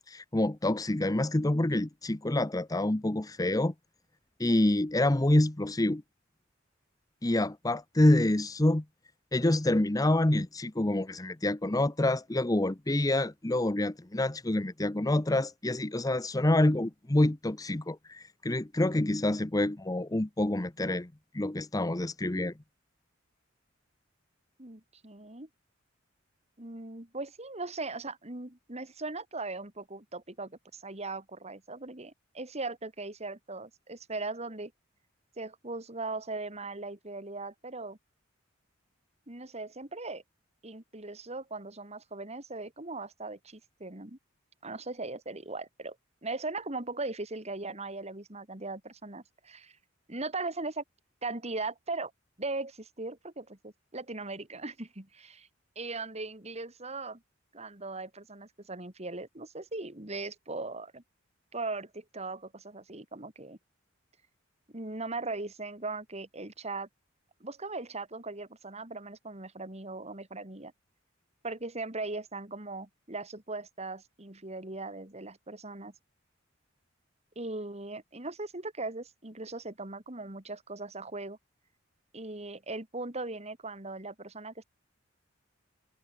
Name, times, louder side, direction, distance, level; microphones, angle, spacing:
voice 1, 0.1-3.7 4.4-6.0 7.2-8.8 9.3-22.5, left 1 dB, 20° left, 0.8 m, -27 dB
voice 2, 24.6-25.5 26.6-34.7 35.4-38.0 39.3-40.2 40.6-44.2 44.6-46.0 46.2-49.8 50.1-50.8 51.2-52.1 52.4-55.5 55.8-57.2 57.5-61.0 61.5-63.6 64.7-66.9 67.4-70.7 71.4-75.9 77.4-81.4 82.1-84.6, right 3 dB, 35° right, 2.7 m, -39 dB
head